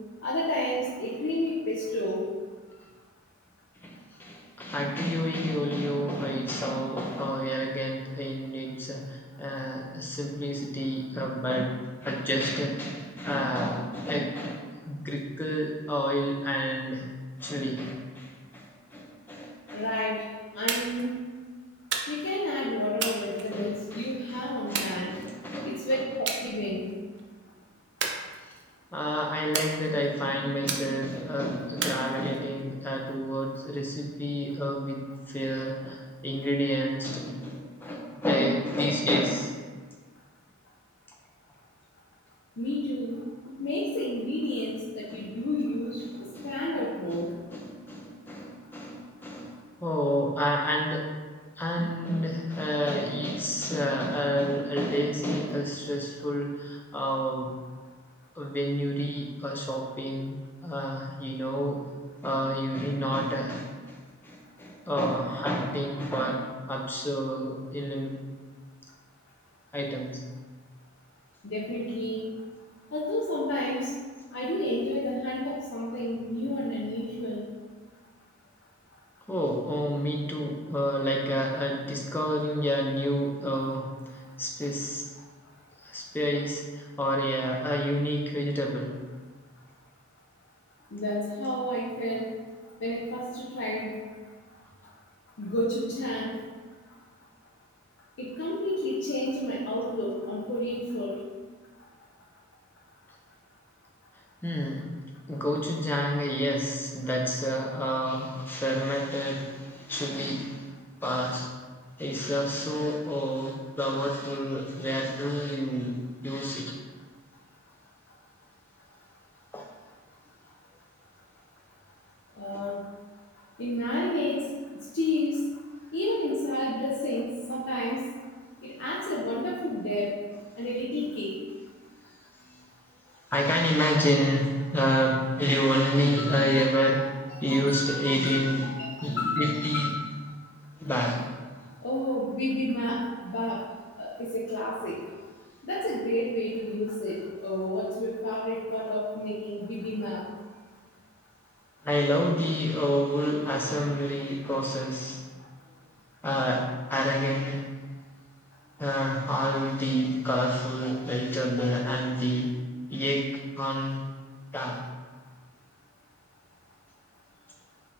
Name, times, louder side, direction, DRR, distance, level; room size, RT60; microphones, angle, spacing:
voice 1, 0.2-2.3 5.6-5.8 19.7-20.3 20.5-21.2 22.1-25.2 25.6-26.0 26.4-26.9 42.6-43.3 43.6-47.3 71.4-72.3 72.9-73.9 74.3-77.4 90.9-92.3 92.8-94.0 95.4-96.3 98.2-101.2 122.4-122.9 123.6-124.5 124.9-125.4 125.9-128.1 128.6-130.1 130.6-131.4 136.2-137.1 137.5-139.9 141.8-143.6 144.0-145.0 145.6-150.2, left 1 dB, 55° left, -4 dB, 0.5 m, -30 dB
voice 2, 3.8-11.8 12.0-17.1 17.4-19.9 23.5-26.0 28.4-28.6 28.9-39.5 45.1-45.3 46.1-46.8 47.1-51.1 51.6-57.5 58.4-60.4 60.6-61.8 62.2-68.1 69.7-70.2 79.3-83.9 84.4-85.0 85.8-89.0 104.4-104.8 105.3-110.7 111.0-111.5 112.0-116.8 119.5-119.7 122.5-122.6 131.8-131.9 132.5-132.7 133.3-137.0 137.4-138.7 139.0-139.9 140.8-141.3 151.8-155.3 156.2-157.7 158.8-162.6 162.9-164.1 164.5-164.8, equal, 10° left, 0 dB, 0.4 m, -29 dB
sound 1, 20.7-21.1 21.9-22.4 23.0-23.9 24.7-25.6 26.3-26.5 26.9-27.2 28.0-28.8 29.5-30.2 30.7-31.2 31.8-32.6, right 5 dB, 55° right, 0.5 m, -33 dB
5.7 x 3.4 x 2.6 m, 1.5 s
head